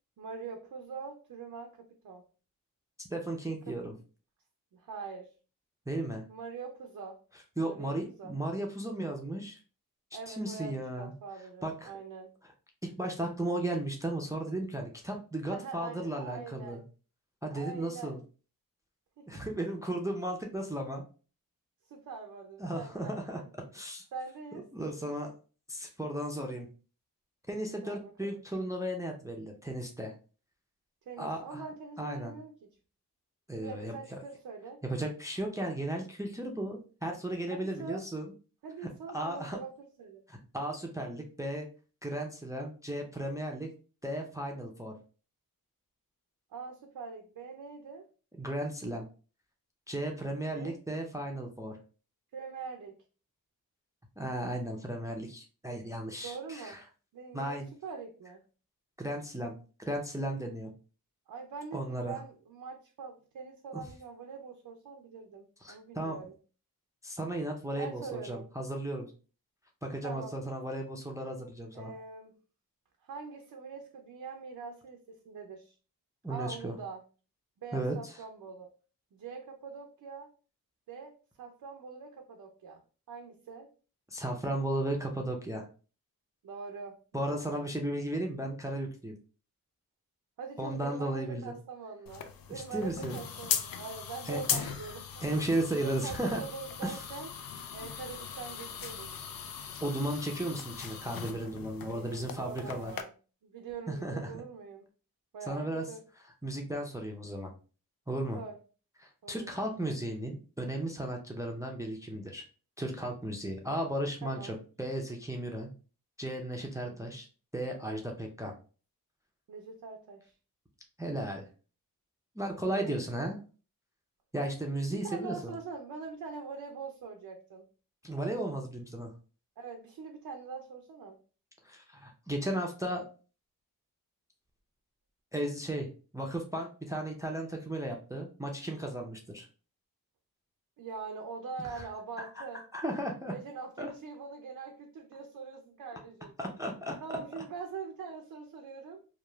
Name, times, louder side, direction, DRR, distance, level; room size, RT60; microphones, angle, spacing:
voice 1, 0.2-2.2 3.7-3.8 4.7-5.3 6.3-7.2 7.6-8.3 10.1-12.3 15.5-16.8 17.5-18.2 19.2-19.5 21.9-23.2 24.1-24.7 27.8-28.4 31.1-32.7 33.5-34.8 37.5-38.0 38.6-40.2 46.5-48.0 50.5-50.8 52.3-53.0 56.2-56.8 57.1-58.4 61.3-66.3 67.8-68.5 70.0-70.3 71.7-72.3 73.0-75.7 76.3-77.0 77.6-78.7 79.1-80.3 80.9-82.8 83.1-83.7 86.4-87.0 87.5-87.7 90.4-95.4 95.8-97.3 97.7-99.1 101.9-103.1 103.4-104.9 105.3-106.0 108.3-108.6 109.2-109.5 114.2-114.6 116.8-117.1 119.5-120.3 122.7-123.4 125.0-127.6 129.6-131.2 140.8-142.6 143.3-146.3 147.0-149.0, right 5 dB, 65° right, 3 dB, 0.5 m, -43 dB
voice 2, 3.0-3.9 5.9-6.2 7.6-9.6 10.3-11.1 11.6-11.9 12.8-16.8 17.4-18.2 19.3-21.0 22.6-23.4 23.7-24.1 24.5-25.3 25.7-26.7 27.5-30.1 31.2-31.6 32.0-32.3 33.5-34.0 34.8-38.3 39.1-39.6 40.3-41.7 42.0-43.7 44.0-44.9 48.4-49.1 49.9-51.8 54.2-56.8 57.3-57.7 59.0-59.5 59.8-60.7 61.7-62.2 63.7-63.8 65.6-66.2 67.0-69.1 69.8-71.9 76.2-76.7 77.7-78.2 84.1-85.6 87.1-89.1 90.6-91.5 92.5-93.2 94.3-94.7 95.2-96.4 96.8-97.0 99.8-102.9 103.9-104.4 105.5-105.9 106.4-107.5 108.1-108.4 109.0-112.4 112.8-115.7 116.2-117.3 117.5-118.5 121.0-121.4 122.4-123.4 124.3-125.5 128.0-129.1 131.6-133.1 135.3-135.9 136.1-139.5 141.8-141.9 142.2-142.4 142.7-143.3 143.8-143.9 146.4-147.0 147.4-147.5, right 1 dB, 10° right, 1 dB, 0.5 m, -35 dB
sound 1, 92.1-103.0, left 7 dB, 70° left, 0.5 m, -39 dB
3.0 x 2.4 x 2.3 m, 0.37 s
cardioid pair, 75°, 37 cm